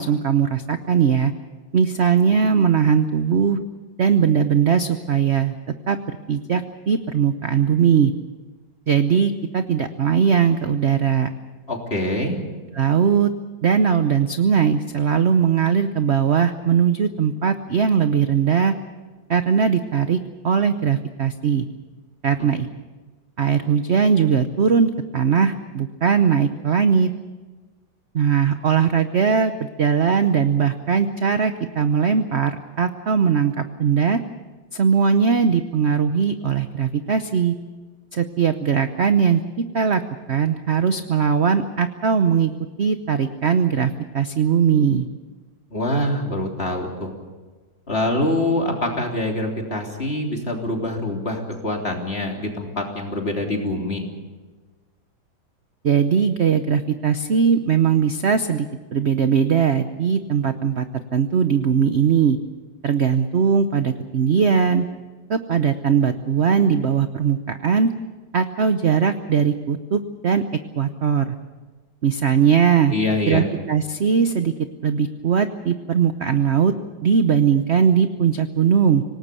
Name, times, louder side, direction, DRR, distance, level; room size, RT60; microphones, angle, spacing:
voice 1, 0.0-1.3 1.7-3.6 4.0-5.5 5.9-8.1 8.9-11.3 12.8-13.3 13.6-18.7 19.3-20.2 20.4-21.7 22.2-22.7 23.4-27.1 28.1-34.2 34.7-37.6 38.1-40.0 40.3-42.5 42.8-45.1 55.8-58.7 58.9-60.9 61.1-62.4 62.8-64.9 65.3-67.9 68.3-70.4 70.8-71.4 72.0-72.9 73.3-74.5 74.8-76.7 77.0-79.0, right 7 dB, 55° right, 9 dB, 0.8 m, -19 dB
voice 2, 11.7-12.4 22.4-22.5 45.7-47.1 47.9-54.0 72.9-73.5, left 1 dB, 30° left, 1 dB, 3.5 m, -25 dB
26.5 x 18.5 x 6.9 m, 1.3 s
omnidirectional pair, 2.2 m